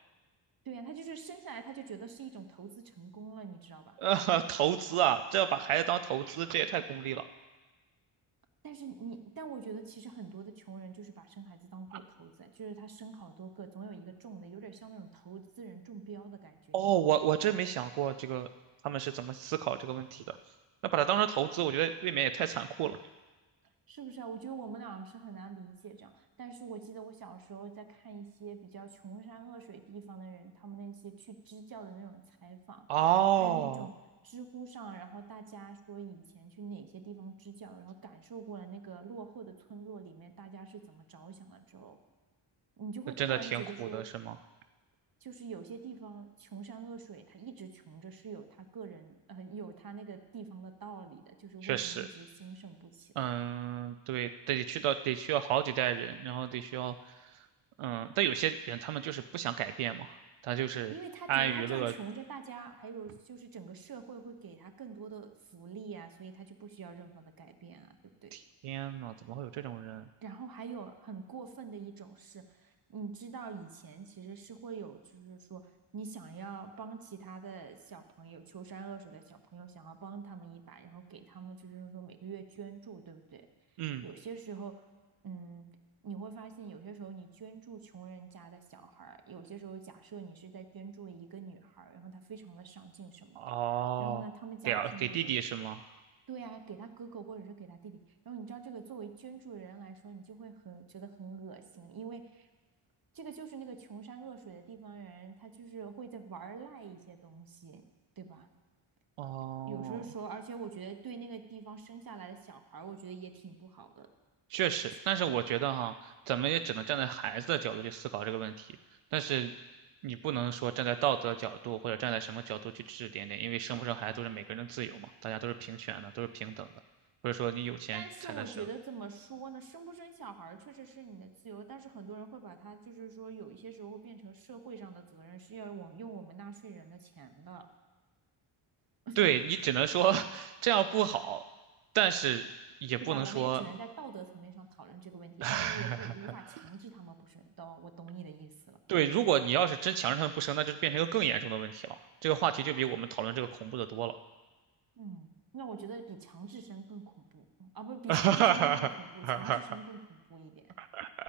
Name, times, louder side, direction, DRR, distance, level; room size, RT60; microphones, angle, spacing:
voice 1, 0.6-4.0 8.6-17.1 23.9-32.9 33.3-33.9 34.2-42.0 42.8-44.1 45.2-53.3 60.9-68.3 70.2-83.5 84.0-84.9 85.2-85.7 86.0-93.4 94.0-95.3 96.3-102.5 103.1-107.8 108.2-108.5 109.7-114.1 114.9-115.0 127.9-137.7 139.1-139.2 143.0-148.8 155.0-160.8, right 6 dB, 45° right, 6 dB, 1.1 m, -45 dB
voice 2, 4.0-7.2 16.7-18.5 18.8-20.4 20.9-23.0 32.9-33.9 43.2-44.3 51.6-52.0 53.2-56.9 57.8-60.2 60.4-60.9 61.3-61.9 68.3-70.0 83.8-84.0 93.4-94.2 94.7-95.8 109.2-110.0 114.5-118.7 119.1-119.5 120.0-126.7 127.2-128.0 139.2-141.4 141.9-142.5 142.8-143.6 145.4-146.1 148.9-154.2 158.1-158.9 159.2-159.6 160.8-161.1, right 11 dB, 85° right, 10 dB, 0.6 m, -31 dB
13.0 x 5.2 x 8.7 m, 1.2 s
wide cardioid pair, 95°, 50 cm